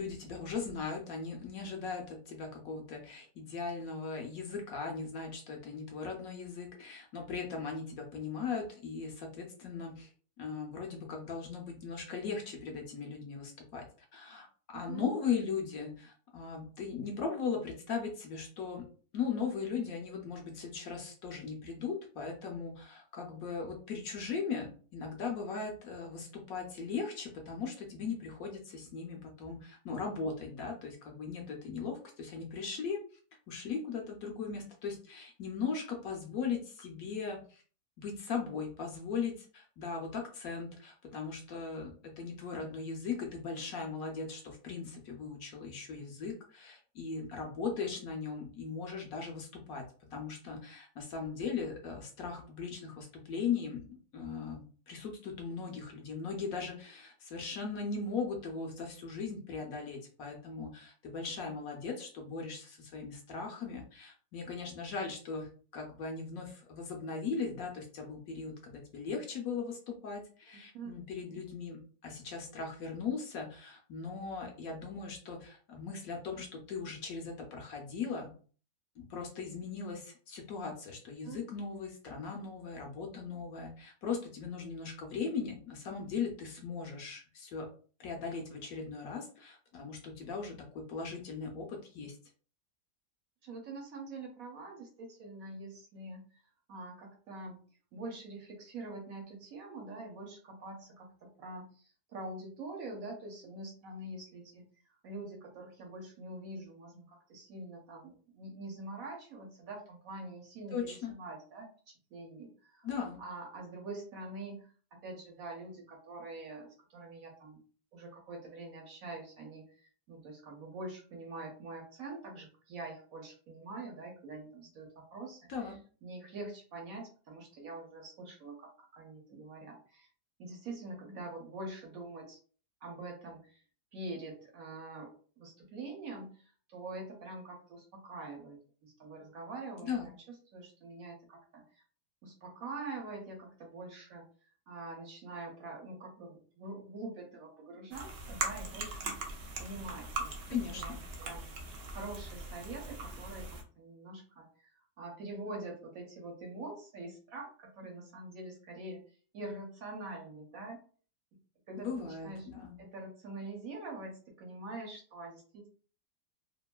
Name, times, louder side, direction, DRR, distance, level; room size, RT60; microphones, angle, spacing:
voice 1, 0.0-10.1 10.4-13.8 14.1-14.5 14.7-18.8 19.1-33.0 33.5-37.6 38.0-49.8 50.1-78.3 79.0-87.7 88.0-92.2 110.7-111.1 112.8-113.2 125.5-125.8 139.9-140.1 150.5-151.0 161.8-162.8, left 5 dB, 70° left, 1 dB, 1.0 m, -38 dB
voice 2, 14.7-15.1 70.7-71.0 71.2-71.4 81.2-81.4 93.4-96.3 96.7-97.6 97.9-104.6 105.0-112.9 113.2-117.6 117.9-125.7 126.0-130.1 130.4-132.4 132.8-133.6 133.9-136.4 136.7-141.8 142.2-144.2 144.7-149.2 149.6-151.5 151.9-154.7 155.0-159.0 159.3-160.8 161.7-162.5 162.8-165.7, right 2 dB, 65° right, 0 dB, 1.1 m, -45 dB
sound 1, 147.9-153.6, right 3 dB, 85° right, 0.5 m, -40 dB
2.9 x 2.5 x 2.2 m, 0.42 s
omnidirectional pair, 1.7 m